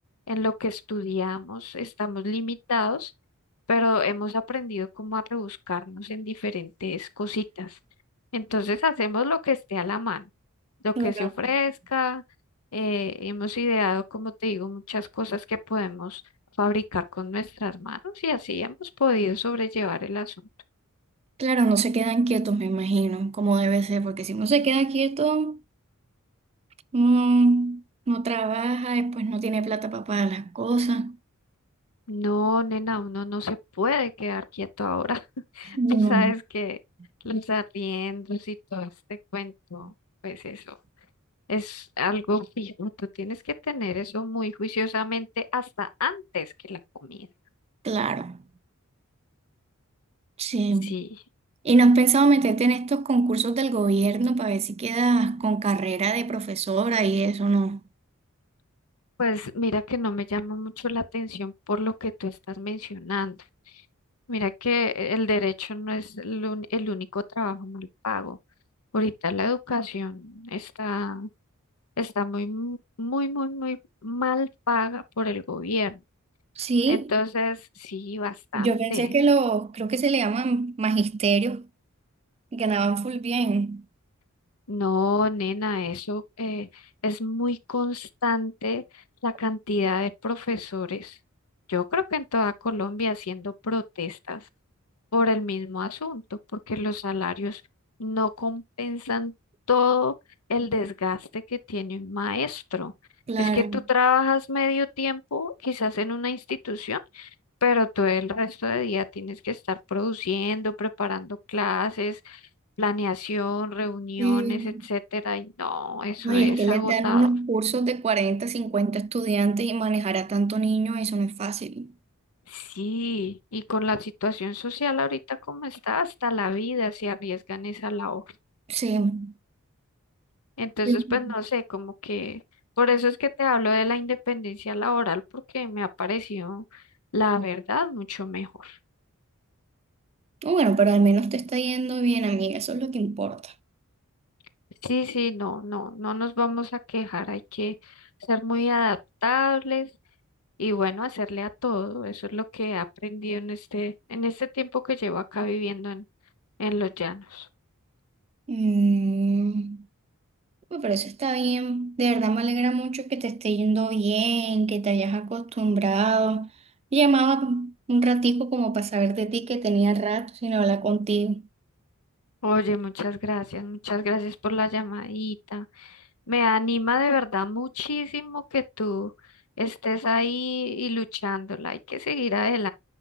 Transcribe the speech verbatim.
en lo que estudiamos, estamos limitados, pero hemos aprendido cómo a rebuscarnos en diferentes cositas. Entonces hacemos lo que esté a la mano, lo que se Exacto. ofrezca. Eh, hemos ideado, como te digo, muchas cosas que podemos fabricar con nuestras manos y así hemos podido sobrellevar el asunto. Claro, no se quedan quietos, me imagino, como debe ser, porque si uno se queda quieto, uno no trabaja, después no tiene plata para pagar las cosas. No, nena, uno no se puede quedar quieto ahora. Tú No. sabes que los arriendos y todo este cuento, pues eso es algo fijo. Tú tienes que tener eso muy juiciosamente hasta antes que la comida. Claro, sí. Sí. ¿Y no has pensado meterte en estos concursos del gobierno para ver si quedas con carrera de profesora y eso no? Pues mira que no me llama mucho la atención por lo que tú estás mencionando. Mira que el derecho no es el, un- el único trabajo mal pago. Ahorita la educación está, está muy, muy, muy, muy mal paga por el gobierno. Sí, Entonces, sí, yo pensé bastante. que los, creo que se le llaman magisterios, ganaban full bien. No, nena, eso eh, es muy constante la cantidad de profesores. Yo creo que en toda Colombia haciendo protestas por el mismo asunto, porque los salarios no compensan todo el desgaste que tiene un maestro. Es que tú Claro, trabajas medio tiempo, quizás en una institución, pero todo el resto de día tienes que estar produciendo, preparando clases, planeación, reuniones, sí. etcétera. Y no, eso Oye, es que es les dan agotador. unos cursos de cuarenta, cincuenta estudiantes y manejar a tanto niño, eso no es fácil. Sí, y con la situación social ahorita como está, hasta la vida se arriesga en esa labor. Sí. Entonces, pues no sé, como que por eso es que te hablo de la independencia laboral, porque me ha parecido, la verdad, mucho mejor. Bueno, pero al menos te está yendo bien, amiga, eso es lo que importa. Sí, sí, no, no, no nos vamos a quejar, hay que ser muy adaptables y bueno, hacerle a todo. Eso es lo que he aprendido en este, en este tiempo que llevo acá viviendo en, en los llanos. Mm, pues, pero eso está bien. De verdad me alegra mucho que te esté yendo bien, que te hayas acostumbrado. Llamaba un ratico como para saber de ti que tenía rato sin hablar contigo. Oye, muchas gracias, muchas gracias por la llamadita. Me anima de verdad muchísimo que tú estés ahí y luchándola. Hay que seguir adelante.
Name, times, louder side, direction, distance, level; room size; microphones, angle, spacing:
voice 1, 0.3-3.1 3.7-7.8 8.3-10.2 10.8-12.2 12.7-16.2 16.6-20.3 32.1-35.2 35.6-36.8 37.2-39.9 40.2-40.7 41.5-43.4 43.7-47.3 50.8-51.1 59.2-63.4 64.3-68.4 68.9-71.3 72.0-76.0 76.9-79.1 84.7-88.8 89.2-91.1 91.7-94.4 95.1-97.6 98.0-99.3 99.7-100.1 100.5-102.9 103.4-107.3 107.6-112.4 112.8-117.3 122.5-128.2 130.6-132.4 132.8-135.2 135.5-136.8 137.1-138.8 144.8-147.9 148.3-149.9 150.6-156.0 156.6-157.5 172.4-176.0 176.3-179.1 179.6-182.7, left 3 dB, 90° left, 0.9 m, -27 dB
voice 2, 11.0-11.3 21.4-25.6 26.9-31.2 35.8-36.3 39.8-39.9 47.8-48.4 50.4-50.9 51.6-57.8 76.6-77.1 78.5-81.7 82.5-83.8 103.3-103.8 114.2-114.8 116.2-121.9 128.7-129.3 130.9-131.2 140.4-143.5 158.5-159.9 160.7-166.5 166.9-171.4, right 4 dB, 30° right, 0.4 m, -23 dB
9.8 x 5.4 x 2.2 m
head